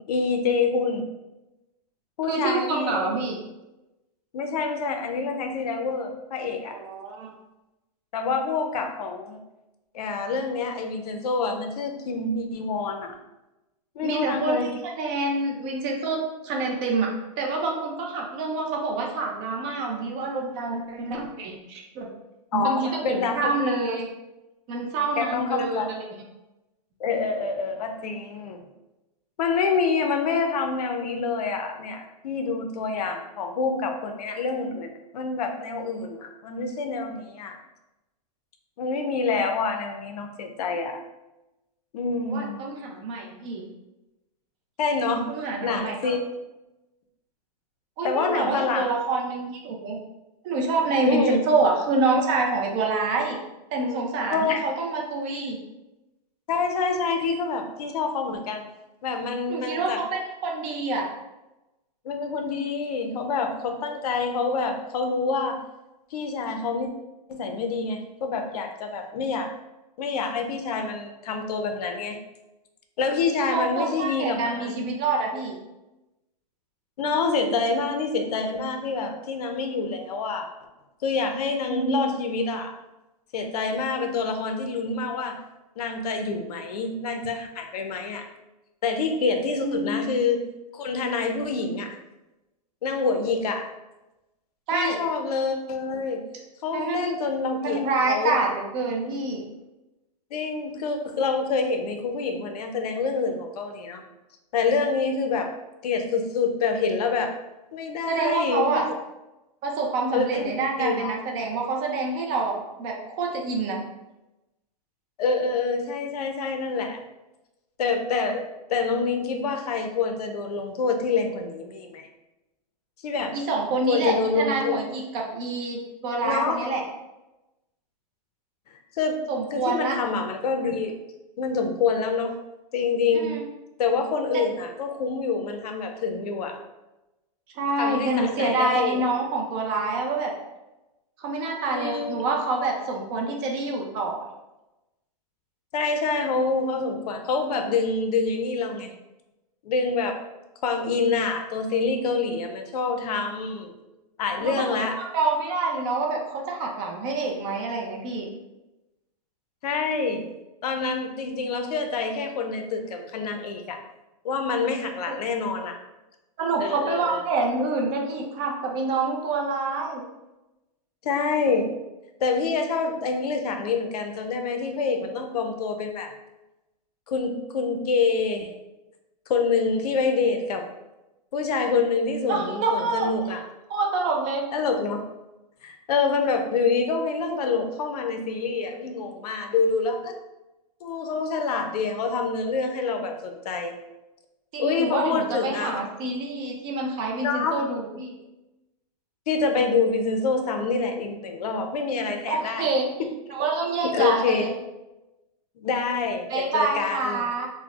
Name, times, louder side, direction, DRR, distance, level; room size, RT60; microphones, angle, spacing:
voice 1, 0.1-1.0 2.2-3.1 4.3-6.8 8.1-9.4 9.9-13.2 14.0-14.7 22.5-23.5 25.2-25.9 27.0-28.6 29.4-37.6 38.8-41.0 41.9-42.6 44.8-45.3 45.6-46.2 48.0-48.9 51.1-51.4 54.3-54.6 56.5-58.6 59.0-60.0 62.0-65.6 66.1-66.9 67.3-69.5 70.0-72.2 73.0-74.9 77.0-80.5 81.0-82.7 83.3-85.3 85.8-88.2 88.8-90.4 90.7-92.0 92.8-93.7 94.7-96.2 96.6-98.5 100.3-104.0 104.5-105.5 105.8-107.3 107.7-108.9 110.1-111.1 115.2-117.0 117.8-122.1 123.0-123.3 123.9-124.8 126.2-126.7 128.9-129.2 129.5-131.0 131.4-132.4 132.7-133.4 133.8-136.6 137.8-139.1 141.7-142.2 145.7-148.9 149.6-150.2 150.6-153.7 154.2-155.0 159.6-160.2 160.6-163.8 164.2-165.8 166.6-167.2 171.0-171.7 172.2-176.1 177.1-178.5 179.3-180.6 181.3-183.4 184.5-185.0 185.6-190.1 190.8-193.8 194.6-195.8 197.2-197.6 199.3-202.7 203.8-204.5 205.6-207.3, left 4 dB, 70° left, 5 dB, 0.5 m, -26 dB
voice 2, 2.3-3.4 6.7-7.3 14.0-16.2 16.4-22.1 22.5-24.1 24.7-26.0 42.2-43.7 45.3-46.0 48.0-50.0 50.4-53.4 53.7-55.6 59.5-61.1 73.5-75.6 81.7-82.2 89.6-90.0 94.7-95.0 96.7-97.1 97.6-99.4 108.1-108.9 109.6-113.8 123.3-126.8 129.3-130.0 133.1-133.4 137.5-140.3 141.2-144.3 154.4-158.3 165.1-165.2 166.4-170.0 182.3-183.1 183.7-184.5 194.5-198.2 202.3-202.9 203.3-204.5 206.3-207.5, right 3 dB, 25° right, 0 dB, 0.4 m, -27 dB
4.1 x 2.0 x 2.3 m, 0.99 s
supercardioid pair, 155°, 20 cm